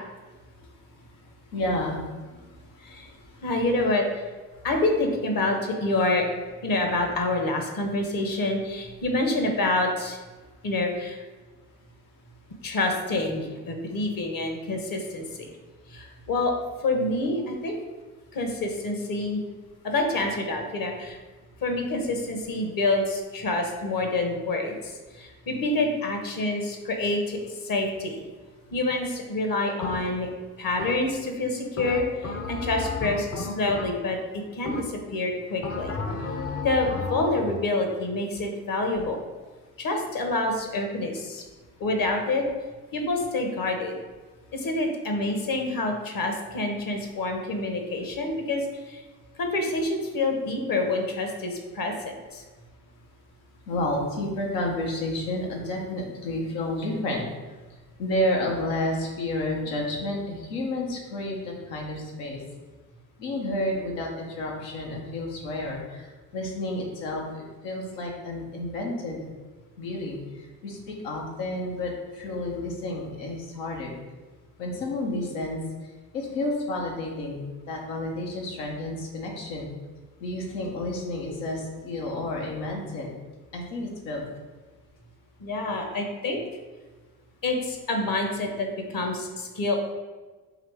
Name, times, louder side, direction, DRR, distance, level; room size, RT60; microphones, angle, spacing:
voice 1, 1.5-2.0 2.3-2.5 3.3-3.4 53.7-57.2 58.0-62.4 63.2-69.3 69.8-70.2 70.6-73.9 74.6-75.6 76.1-77.4 77.7-79.7 80.2-83.1 83.5-84.3, left 1 dB, 85° left, -1 dB, 0.8 m, -30 dB
voice 2, 3.4-4.1 4.6-6.3 6.6-10.2 10.6-11.2 12.6-15.5 15.9-16.5 16.8-17.7 18.3-19.4 19.8-21.2 21.6-28.2 28.7-30.3 30.6-36.0 36.6-39.2 39.8-41.4 41.8-42.5 42.9-43.9 44.5-49.0 49.4-52.4 85.4-86.4 87.4-89.8, left 2 dB, 50° left, 3 dB, 0.9 m, -27 dB
sound 1, 29.8-30.3 30.8-31.3 31.8-34.2 34.7-35.2 35.6-37.6, left 4 dB, 30° left, 0.6 m, -33 dB
4.0 x 2.9 x 3.3 m, 1.3 s
hypercardioid pair, 40°, 44 cm